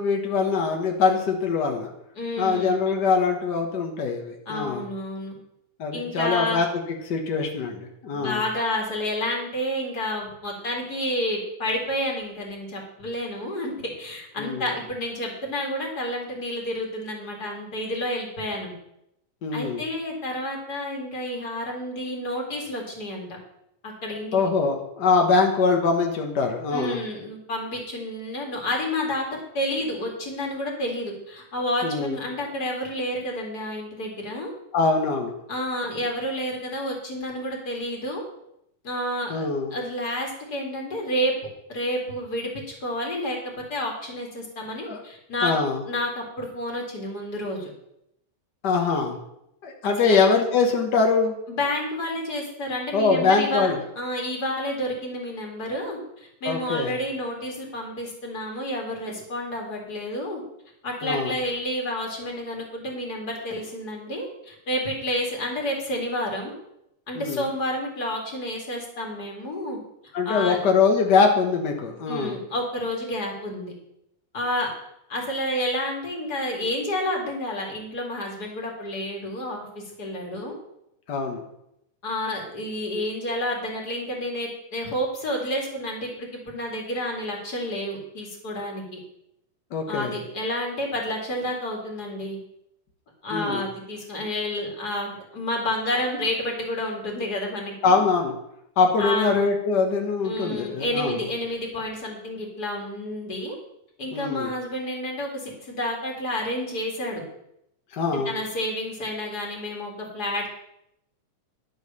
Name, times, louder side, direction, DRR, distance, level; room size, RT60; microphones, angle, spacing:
voice 1, 0.0-1.9 2.4-4.8 5.8-6.7 7.1-8.4 14.4-14.7 19.4-19.8 24.3-27.0 31.8-32.2 34.7-35.3 39.3-39.7 44.9-45.0 45.4-45.8 48.6-49.2 49.6-51.3 52.9-53.8 56.4-57.0 61.0-61.4 67.1-67.4 70.1-72.4 81.1-81.4 89.7-90.1 93.3-93.6 97.8-98.3 98.8-101.2 104.1-104.5 107.9-108.3, left 4 dB, 75° left, 3 dB, 0.9 m, -23 dB
voice 2, 2.2-2.8 4.5-5.4 5.9-6.6 8.1-18.7 19.5-23.4 23.8-24.3 26.7-34.5 35.5-38.2 38.8-41.3 41.7-45.5 45.8-47.7 50.0-50.2 51.5-53.7 54.0-60.4 60.8-66.6 67.1-69.8 70.2-70.6 72.1-73.7 74.3-74.7 75.1-80.6 82.0-88.8 89.9-92.4 93.2-98.0 99.0-99.4 100.2-103.6 104.0-107.2 108.1-110.6, left 1 dB, 30° left, 0 dB, 2.6 m, -30 dB
11.5 x 6.3 x 6.8 m, 0.79 s
omnidirectional pair, 3.7 m